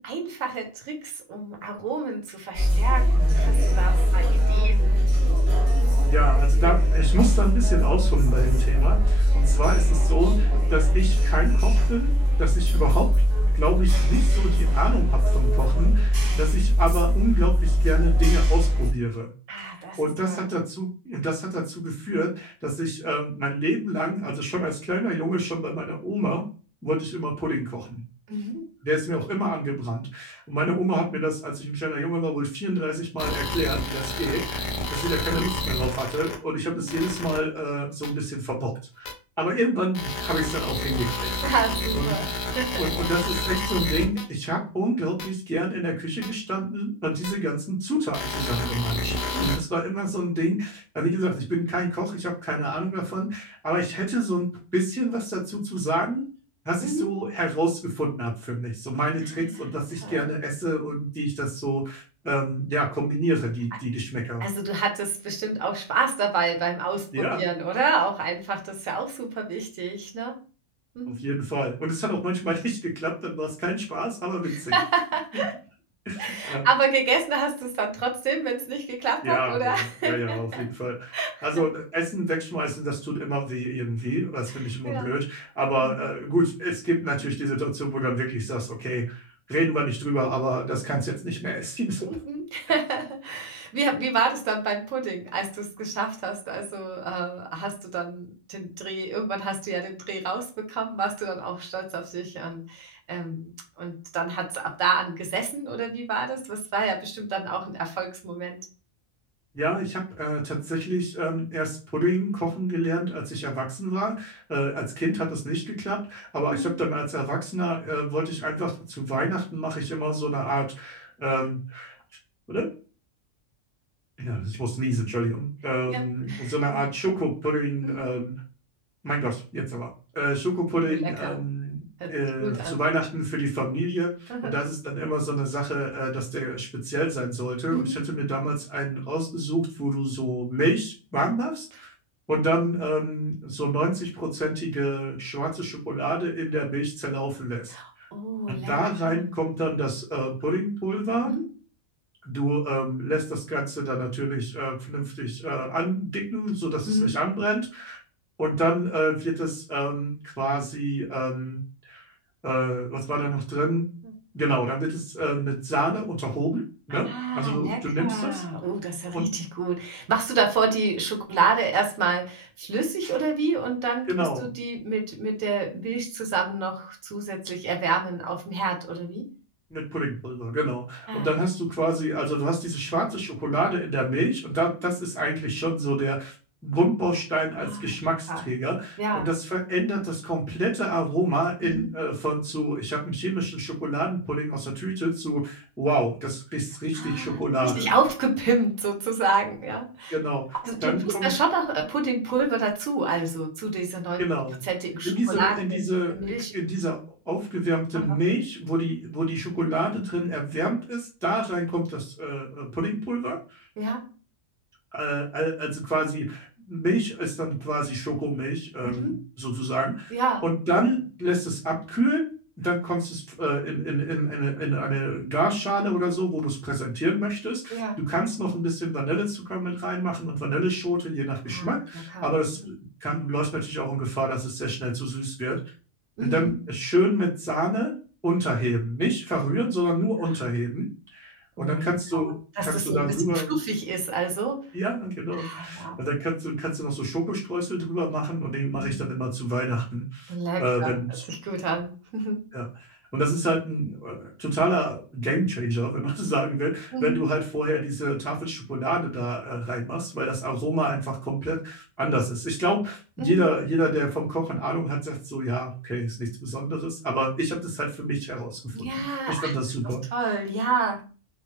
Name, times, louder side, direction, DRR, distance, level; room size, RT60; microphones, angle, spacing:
voice 1, 0.0-5.0 17.0-17.2 19.5-20.5 28.3-28.7 36.6-36.9 41.4-42.3 42.5-42.8 49.3-49.5 56.8-57.2 59.1-60.4 64.4-70.4 70.9-71.2 74.4-75.5 76.2-80.7 81.1-81.3 84.5-84.6 84.9-85.1 85.8-86.1 87.2-87.3 92.0-103.5 103.8-108.6 116.5-116.7 125.8-126.8 127.8-128.1 130.8-131.4 132.0-132.1 132.4-132.8 134.3-134.6 137.7-138.0 147.7-148.8 149.0-149.4 151.2-151.5 156.9-157.1 164.0-164.1 166.9-179.3 181.1-181.3 182.9-183.1 187.5-188.0 188.3-188.4 189.0-189.3 191.6-191.9 196.9-200.1 200.6-204.2 204.6-205.6 206.1-206.5 207.9-208.2 213.8-214.1 218.8-219.2 220.1-220.4 227.7-228.0 231.5-231.7 232.1-232.3 236.2-236.6 240.3-240.4 241.6-243.2 243.5-244.7 245.3-246.0 248.7-249.1 250.3-251.0 251.3-252.5 256.9-257.3 263.2-263.4 268.7-269.5 270.1-271.0, right 4 dB, 85° right, 3 dB, 1.0 m, -28 dB
sound 1, 2.5-18.9, equal, 55° right, 0.5 m, -19 dB
voice 2, 6.1-12.1 12.4-13.1 13.5-19.3 19.6-26.4 26.8-28.0 28.8-39.1 39.4-41.4 41.9-42.2 42.8-56.2 56.6-64.4 67.1-67.4 71.1-74.7 75.3-75.4 76.0-76.7 79.2-92.1 109.5-121.9 122.5-122.7 124.2-128.3 129.0-129.9 130.1-131.8 132.1-141.9 142.3-148.1 148.5-151.3 152.2-158.0 158.4-162.0 162.4-163.9 164.3-166.6 166.9-168.4 169.1-169.3 174.1-174.5 179.7-186.3 186.6-197.9 200.1-200.5 200.8-201.3 204.2-204.6 205.0-207.0 207.3-213.6 214.9-220.1 220.4-222.3 222.6-232.7 233.0-235.6 236.2-238.0 238.2-240.9 241.1-242.3 242.6-243.5 244.7-251.2 252.5-270.0, right 1 dB, 5° left, -3 dB, 0.4 m, -27 dB
sound 2, 33.2-36.4 36.9-37.4 38.0-38.1 39.1-39.2 39.9-44.2 45.2-45.3 46.2-46.3 47.2-47.3 48.1-49.6, left 2 dB, 70° left, 0.4 m, -29 dB
2.2 x 2.1 x 3.0 m, 0.34 s
omnidirectional pair, 1.3 m